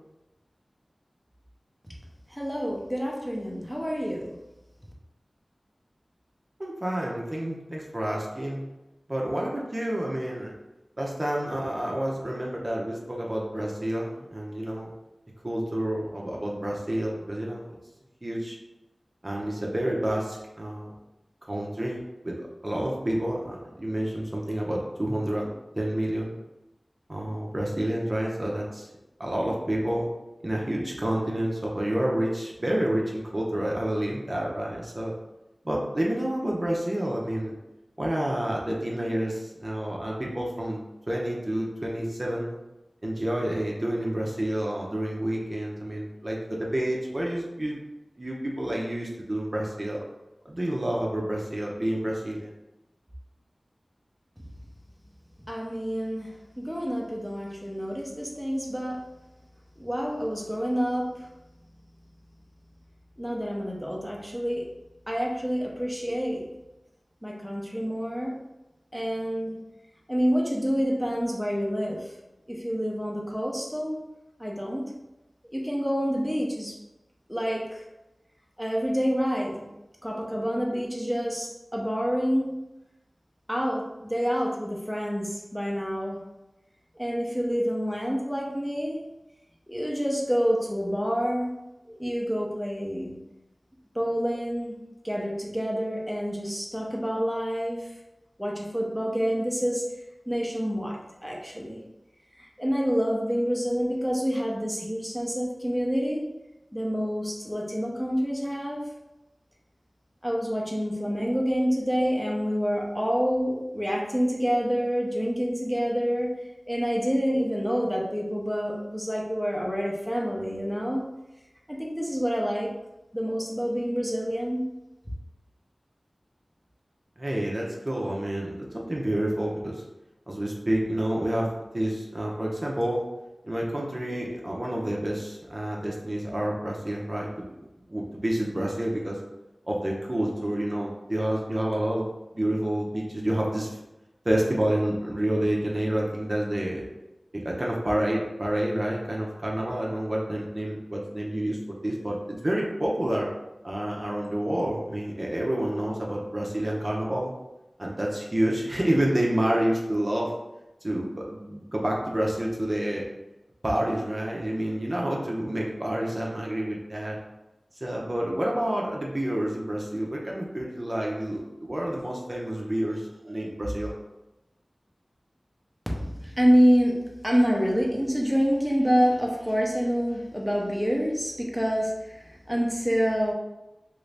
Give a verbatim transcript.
Hello, good afternoon. How are you? I'm fine. Thank, thanks for asking. But what about you? I mean, last time uh, I was remember that we spoke about Brazil and you know the culture of, about Brazil because you know it's huge and it's a very vast uh, country with a lot of people. Uh, you mentioned something about two hundred ten million uh, Brazilians, right? So that's a lot of people in a huge continent. So you are rich, very rich in culture. I, I believe that, right? So, but let me know about Brazil. I mean, what are the teenagers uh, and people from twenty to twenty-seven enjoy uh, doing in Brazil uh, during weekends? I mean, like to the beach. What is you you people like you used to do in Brazil? What do you love about Brazil? Being Brazilian. I mean, growing up, you don't actually notice these things, but while I was growing up, now that I'm an adult, actually, I actually appreciate my country more. And I mean, what you do, it depends where you live. If you live on the coastal, I don't. You can go on the beaches, like everyday ride. Copacabana Beach is just a boring out day out with the friends by now. And if you live on land like me, you just go to a bar, you go play bowling, gather together and just talk about life, watch a football game. This is nationwide actually. And I love being Brazilian because we have this huge sense of community that most Latino countries have. I was watching Flamengo game today and we were all reacting together, drinking together, and I didn't even know that people, but it was like we were already family, you know? I think this is what I like the most about being Brazilian. Hey, that's cool. I mean, that's something beautiful because as we speak, you know, we have this, uh, for example, in my country, uh, one of the best uh, destinies are Brazil, right? To, to visit Brazil because of their culture, you know, you have, you have a lot of beautiful beaches. You have this festival in Rio de Janeiro. I think that's the, the a kind of parade, parade, right? Kind of carnival. I don't know what name, name what name you use for this, but it's very popular uh, around the world. I mean, e- everyone knows about Brazilian Carnival, and that's huge. Even Neymar used to love to uh, go back to Brazil to the parties, right? I mean, you know how to make parties. I'm agree with that. So, but what about the beers in Brazil? What kind of beers do you like? What are the most famous beers in Brazil? I mean, I'm not really into drinking, but of course I know about beers because until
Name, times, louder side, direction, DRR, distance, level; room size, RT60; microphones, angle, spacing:
voice 1, 2.3-4.3 55.5-59.0 59.8-61.1 63.2-64.6 65.1-66.4 67.2-68.3 68.9-69.6 70.1-72.0 72.5-74.0 74.4-74.9 75.5-76.8 77.3-77.8 78.6-79.7 80.0-82.5 83.5-86.2 87.0-89.1 89.7-91.5 91.9-93.2 93.9-94.8 95.0-97.9 98.4-99.8 100.3-101.8 102.4-106.3 106.7-108.8 110.2-116.3 116.7-121.0 121.7-122.7 123.1-124.7 175.9-177.0 177.2-183.3, equal, ahead, -2 dB, 0.7 m, -27 dB
voice 2, 6.6-8.6 9.1-10.5 11.0-14.9 15.4-17.8 18.2-18.6 19.2-20.9 21.5-26.3 27.1-28.9 29.2-30.1 30.4-35.1 35.6-37.5 38.0-40.8 41.1-42.6 43.0-47.8 48.2-50.0 50.4-52.5 127.2-129.8 130.3-131.5 131.7-133.0 133.4-137.5 137.9-139.2 139.7-143.8 144.2-146.8 147.4-153.3 153.6-157.3 157.8-160.3 160.8-163.0 163.6-167.2 167.8-173.9, right 1 dB, 40° right, -2 dB, 0.6 m, -29 dB
3.0 x 2.6 x 3.3 m, 0.97 s
wide cardioid pair, 45°, 0 cm